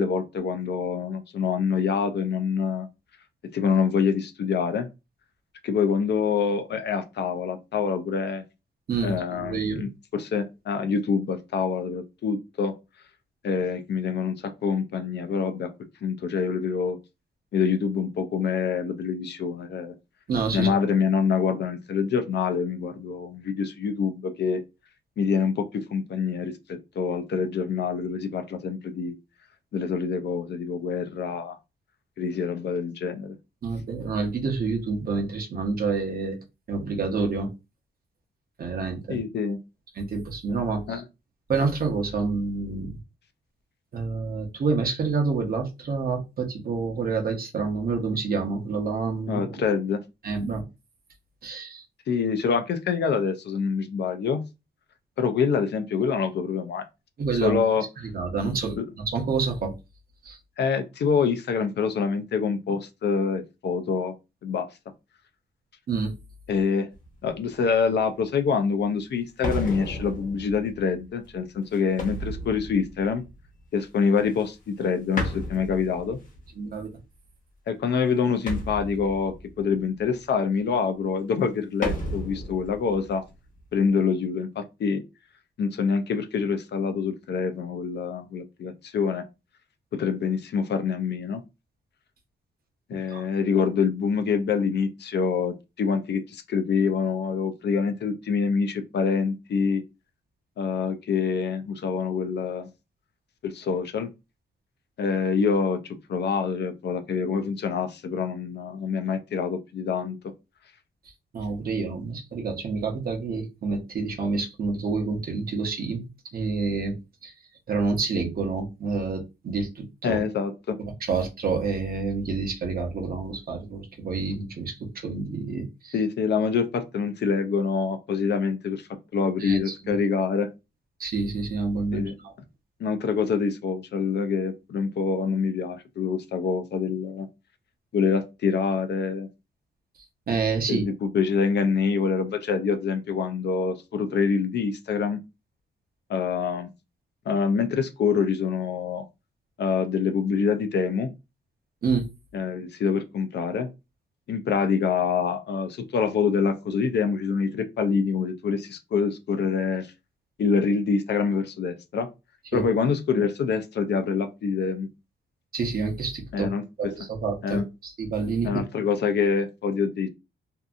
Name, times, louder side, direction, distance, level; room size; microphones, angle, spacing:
voice 1, 0.0-2.9 3.5-4.9 5.6-8.4 9.0-12.7 13.4-15.7 16.0-17.0 17.5-19.9 20.5-24.6 25.2-29.2 29.7-31.6 32.2-33.3 39.1-39.6 40.9-41.0 49.3-50.0 52.1-54.4 55.2-56.8 57.4-57.8 58.8-58.9 60.6-64.1 64.4-64.7 66.5-66.9 67.2-73.2 73.7-76.2 77.7-83.2 83.7-85.0 85.6-89.2 89.9-91.4 92.9-99.8 100.6-102.7 103.4-104.1 105.0-110.2 120.0-120.8 125.9-128.8 129.1-130.5 131.9-132.1 132.8-137.3 137.9-139.3 140.7-145.2 146.1-146.7 147.3-149.0 149.6-151.1 152.3-153.7 154.3-159.9 160.4-162.1 162.5-164.9 166.3-166.6 167.4-167.6 168.4-170.1, left 6 dB, 60° left, 0.5 m, -26 dB
voice 2, 8.9-9.8 20.3-20.7 33.6-36.4 36.7-37.5 38.6-39.2 40.0-41.0 41.5-43.0 43.9-49.6 50.2-50.6 51.4-51.8 57.2-57.6 58.1-59.7 60.2-60.4 65.9-66.1 76.6-76.9 93.1-93.2 111.3-116.1 116.3-117.3 117.7-120.2 121.1-125.9 129.4-129.9 131.0-132.3 140.3-140.8 151.8-152.0 162.5-162.6 165.5-166.5 166.8-168.5, right 4 dB, 50° right, 0.8 m, -28 dB
sound 1, 66.9-67.5 68.2-68.3 69.4-73.7 74.2-74.8 75.2-76.7 78.5-80.1 81.8-83.9, left 1 dB, 40° left, 0.9 m, -34 dB
2.7 x 2.5 x 2.4 m
wide cardioid pair, 140°, 20 cm